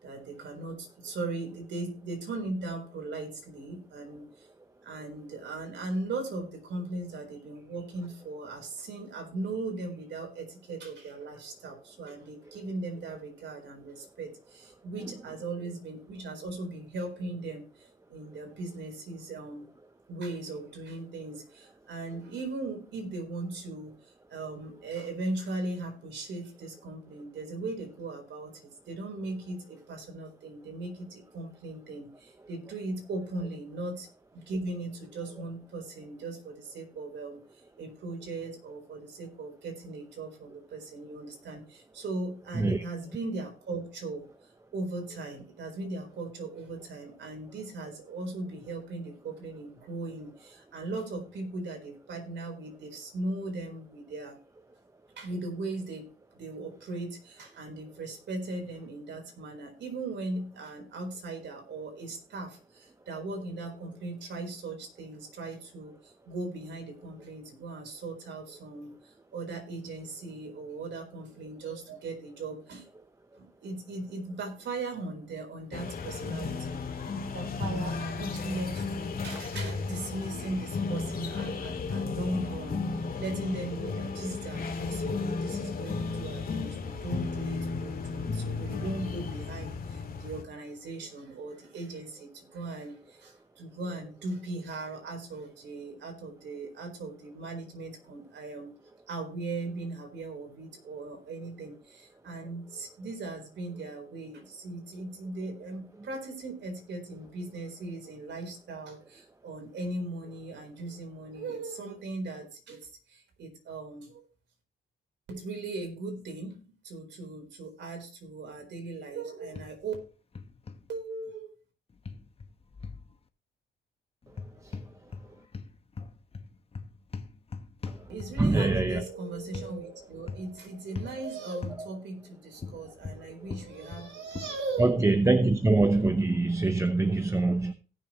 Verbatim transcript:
that they cannot, sorry, they, they turn it down politely, and and and and lot of the companies that they've been working for have seen have known them without etiquette of their lifestyle, so and they've given them that regard and respect, which has always been which has also been helping them in their businesses um ways of doing things. And even if they want to um e- eventually appreciate this company, there's a way they go about it. They don't make it a personal thing, they make it a company thing. They do it openly, not giving it to just one person just for the sake of um, a project or for the sake of getting a job from the person, you understand. So and it has been their culture over time. It has been their culture over time, and this has also been helping the company in growing. And lots of people that they partner with, they've known them with their with the ways they they operate, and they've respected them in that manner. Even when an outsider or a staff that work in that company try such things, try to go behind the company to go and sort out some other agency or other company just to get a job, it it, it backfire on the on that personality. It backfire ultimately dismissing this person and, and, and don't on letting them know that this is their person and this is what we do and this we don't do it, we don't do it. So we don't go behind the organization or the agency to go and to go and do P R out of the out of the out of the management con- um, aware being aware of it or anything. And this has been their way. It's, it, it, they, um, practicing etiquette in businesses, in lifestyle, on any money and using money. It's something that it's it um it's really a good thing to to to add to our daily lives. And I hope it's really Yeah, yeah, having yeah. this conversation with you. It's it's a nice um topic to discuss, and I wish we have. Okay, thank you so much for the session. Thank you so much.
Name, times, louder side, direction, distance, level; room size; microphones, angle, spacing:
voice 1, 0.0-4.5 4.8-19.7 20.1-34.1 34.3-44.3 44.7-54.4 55.2-56.1 56.3-72.9 73.4-76.8 77.1-82.9 83.2-98.8 99.1-114.2 115.3-119.9 120.9-121.5 128.1-134.9, right 2 dB, 65° right, 4.2 m, -38 dB
sound 1, 75.7-90.4, left 4 dB, 45° left, 2.2 m, -34 dB
sound 2, 119.6-120.0 120.4-120.8 122.1-123.1 124.3-125.3 125.5-128.6 129.5-129.7 130.3-130.6 131.0-131.2 131.6-131.8 132.6-134.1 134.3-136.3, left 4 dB, 30° left, 1.0 m, -40 dB
voice 2, 128.4-129.1 134.8-137.7, right 2 dB, 15° right, 0.8 m, -24 dB
18.0 x 6.7 x 3.1 m
cardioid pair, 90°, 20 cm